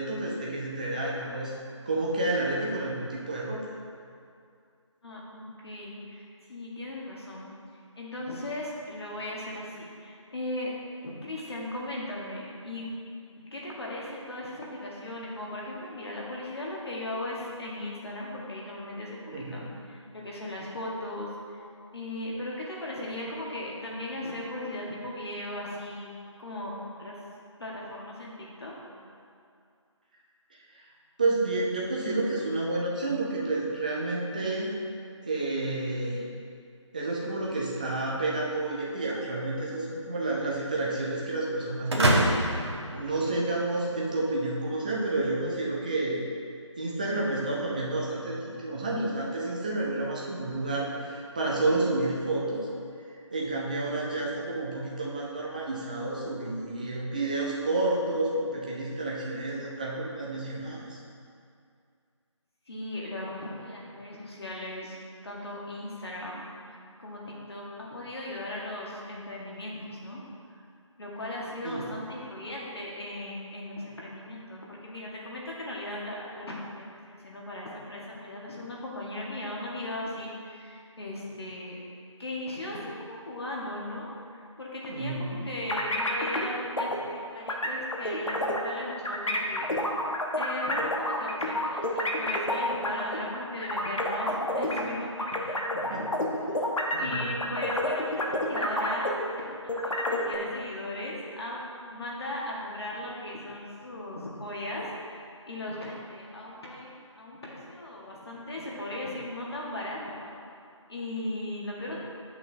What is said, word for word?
dovreste visiterai harus como que analítico con algún tipo de error. Ah, okey. Sí, tienes razón. Entonces, lo voy a hacer así. Eh, Cristian, coméntame, ¿y qué te parecen todas esas aplicaciones? Como por ejemplo, mira, la publicidad lo que yo hago es en Instagram, porque ahí normalmente se Ujú. publican lo que son las fotos. Eh, pero ¿qué te parecería como que también hacer publicidad tipo video, así como las plataformas en TikTok? Pues bien, yo considero que es una buena opción porque pues realmente eh, eso es como lo que está pegando hoy en día. Realmente esas son como la- las interacciones que las personas tienen. No sé, digamos, en tu opinión cómo sea, pero yo considero que Instagram ha estado cambiando bastante en los últimos años. Antes Instagram era más como un lugar para solo subir fotos. En cambio ahora ya está como un poquito más normalizado subir videos cortos, con pequeñas interacciones tal como las mencionabas. Sí, la verdad es que las redes sociales, tanto Instagram como TikTok, han podido ayudar a los emprendimientos, ¿no? Lo cual ha sido Sí. bastante influyente en, en los emprendimientos. Porque mira, te comento que en realidad la, la publicidad que estoy haciendo para esta empresa en realidad es una compañera mía, una amiga así, este, que inició así como jugando, ¿no? Porque tenía Ujú. como que una idea este, plantepuesta y a la chica le gustó porque eh, fueron como que opciones y pues ella igual logró como que venderlos en su misma página. Y pues en vez de ser investigadora, con poca cantidad de seguidores, ah, manda a comprar lo que son sus joyas y los vende a un buen, a un precio bastante, se podría decir, no tan barato. Y lo peor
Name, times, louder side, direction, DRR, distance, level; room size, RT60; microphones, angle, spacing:
voice 1, 0.0-1.5 1.9-3.7 19.3-19.8 30.5-30.6 31.2-34.7 35.2-36.2 36.9-42.3 42.7-46.2 46.8-52.7 53.3-61.0 71.6-71.9 84.9-85.4 95.7-96.1 96.4-96.5 96.9-97.6, right 2 dB, 15° right, -4 dB, 0.6 m, -30 dB
voice 2, 5.0-7.5 8.0-10.7 11.0-12.9 13.5-21.6 21.9-26.1 26.4-27.2 27.6-29.1 62.7-65.0 65.2-70.2 70.5-70.6 71.0-81.8 82.2-89.9 90.3-96.0 97.0-99.1 99.4-101.6 101.9-110.3 110.9-112.0, left 1 dB, 55° left, -4 dB, 1.6 m, -37 dB
sound 1, 41.9-43.8, right 1 dB, 55° right, 1.2 m, -26 dB
sound 2, 85.7-86.5 86.8-87.0 87.5-88.8 89.1-94.8 95.2-99.4 99.7-100.4, left 1 dB, 85° left, 1.1 m, -29 dB
10.0 x 6.0 x 2.8 m, 2.4 s
figure-of-eight pair, 165°, 16 cm